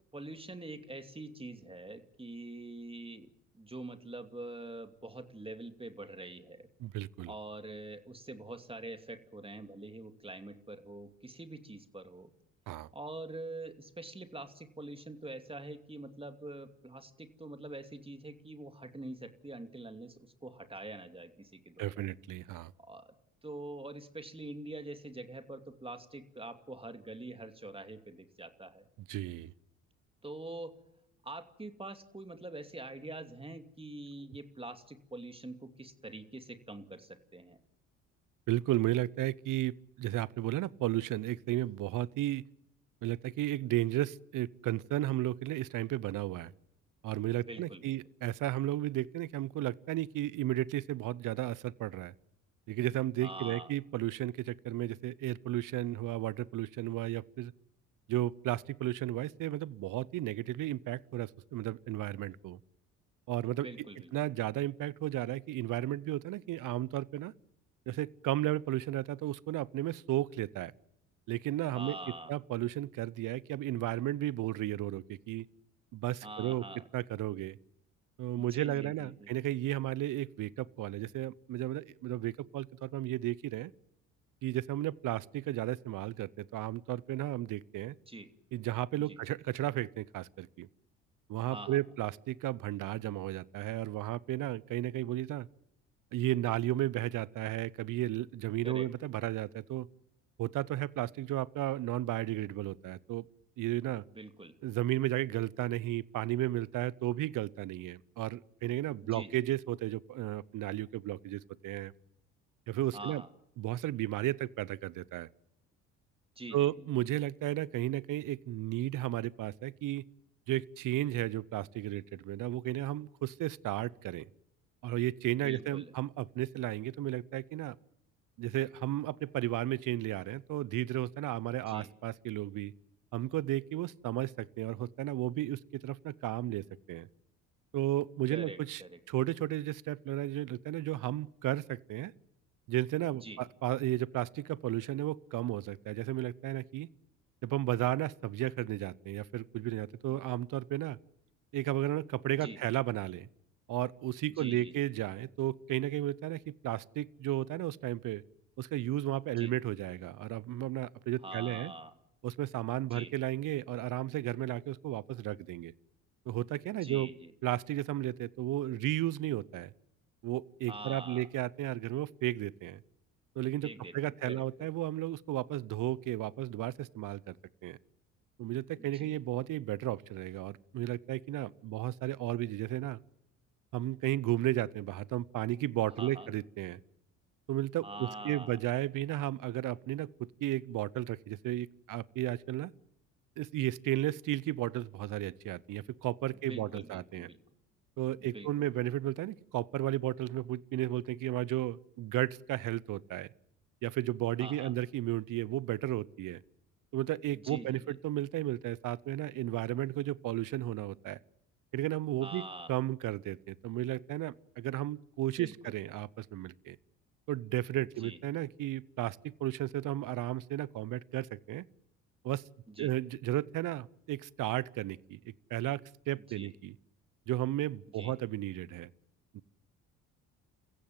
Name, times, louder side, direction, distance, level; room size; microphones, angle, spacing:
voice 1, 0.1-6.7 7.3-12.3 12.9-21.9 22.8-23.1 23.4-28.9 30.2-30.7 31.2-37.6 47.3-48.0 53.2-53.7 63.6-64.1 71.7-72.3 76.2-76.8 78.4-79.3 88.1-88.3 89.1-89.2 91.5-91.8 98.6-98.9 104.1-104.5 109.0-109.4 112.9-113.3 116.4-116.9 125.4-125.9 131.7-131.9 138.3-139.0 143.2-143.4 152.4-152.6 154.4-154.7 159.4-159.5 161.2-161.9 162.9-163.1 166.8-167.3 170.7-171.3 173.6-174.4 178.8-179.2 185.9-186.3 187.8-188.6 196.3-197.4 198.2-198.7 204.4-204.7 207.3-208.0 212.2-212.7 215.4-215.7 218.0-218.2 222.7-222.9 226.3-226.5 227.9-228.2, right 2 dB, 15° right, 2.7 m, -45 dB
voice 2, 6.8-7.3 12.7-12.9 21.8-22.7 29.1-29.5 38.5-42.4 43.0-46.5 47.0-52.1 52.7-57.5 58.1-62.6 63.3-63.7 64.1-67.3 67.9-70.7 71.3-72.0 72.3-75.4 75.9-76.6 76.9-77.6 78.2-83.7 84.4-88.0 88.5-90.7 91.3-95.5 96.1-99.9 100.4-103.3 103.6-104.0 104.6-111.9 112.7-113.2 113.6-115.3 116.5-120.0 120.5-124.3 124.8-127.8 128.4-132.7 133.1-137.1 137.7-138.8 139.1-142.1 142.7-146.9 147.4-151.0 151.5-153.3 153.7-158.2 158.6-161.7 162.2-165.7 166.3-167.1 167.4-169.7 170.2-172.8 173.4-173.7 173.9-177.4 177.6-177.8 178.4-183.0 183.7-186.8 187.5-190.1 190.4-192.7 193.4-197.3 198.0-203.3 203.8-206.4 206.9-211.2 211.7-216.8 217.3-221.6 222.2-222.4 222.8-225.2 225.5-225.8 226.1-226.7 227.3-228.9 229.3-229.4, right 14 dB, 55° right, 0.8 m, -34 dB
29.0 x 15.0 x 9.4 m
hypercardioid pair, 60°, 38 cm